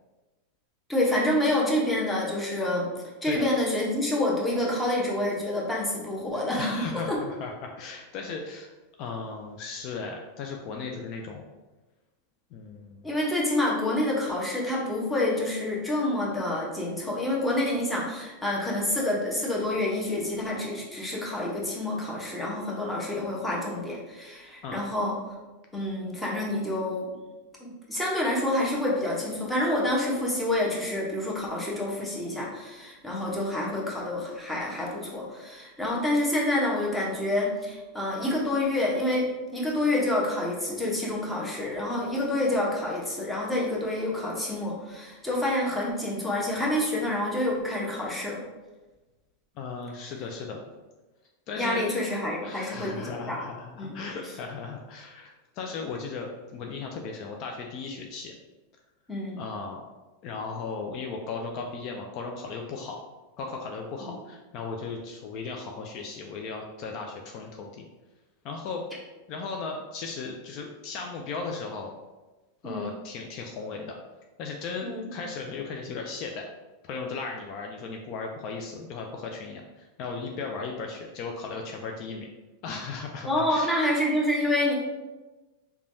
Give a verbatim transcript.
对，反正没有这边的就是这边的对。学即使我读一个 college，我也觉得半死不活的。但是，嗯，是哎，但是国内就是那种，嗯，因为最起码国内的考试它不会就是这么的紧凑，因为国内你想，呃，可能四个四个多月一学期，它只只是考一个期末考试，然后很多老师也会划重点，然嗯，后，嗯，反正你就相对来说还是会比较轻松。反正我当时复习，我也只是比如说考试周复习一下，然后就还会考得还还不错。然后，但是现在呢，我就感觉，呃，一个多月，因为一个多月就要考一次，就期中考试，然后一个多月就要考一次，然后再一个多月又考期末，就发现很紧凑，而且还没学呢，然后就又开始考试了，呃，是的，是的，但是，压力确实还还是会比较大。嗯当时我记得我印象特别深，我大学第一学期。嗯啊、然后因为我高中刚毕业嘛，高中考的又不好，高考考的又不好，然后我就说我一定要好好学习，我一定要在大学出人头地。然后，然后呢，其实就是下目标的时候，呃，嗯挺挺宏伟的，但是真开嗯始了就开始有点懈怠。朋友都拉着你玩儿，你说你不玩儿又不好意思，就好像不合群一样。然后我就一边玩儿一边学，结果考了个全班第一名。哦，那还是就是因为你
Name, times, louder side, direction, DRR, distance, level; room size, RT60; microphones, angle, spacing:
voice 1, 0.9-2.9 3.2-7.2 13.0-25.2 25.7-27.2 27.6-48.4 51.6-53.4 53.8-53.9 59.1-59.4 64.0-64.1 72.6-72.9 74.8-75.0 83.2-84.7, left 1 dB, 10° left, -4 dB, 0.8 m, -28 dB
voice 2, 6.6-8.7 9.0-11.4 12.5-13.1 24.6-24.8 49.6-50.6 51.5-51.9 52.4-58.3 59.4-59.8 60.2-63.0 63.4-67.8 68.4-68.9 69.3-71.9 72.6-74.0 74.4-76.4 76.8-82.3 82.6-83.9, left 4 dB, 50° left, 2 dB, 0.3 m, -36 dB
3.2 x 2.2 x 2.6 m, 1.1 s
hypercardioid pair, 115°, 0 cm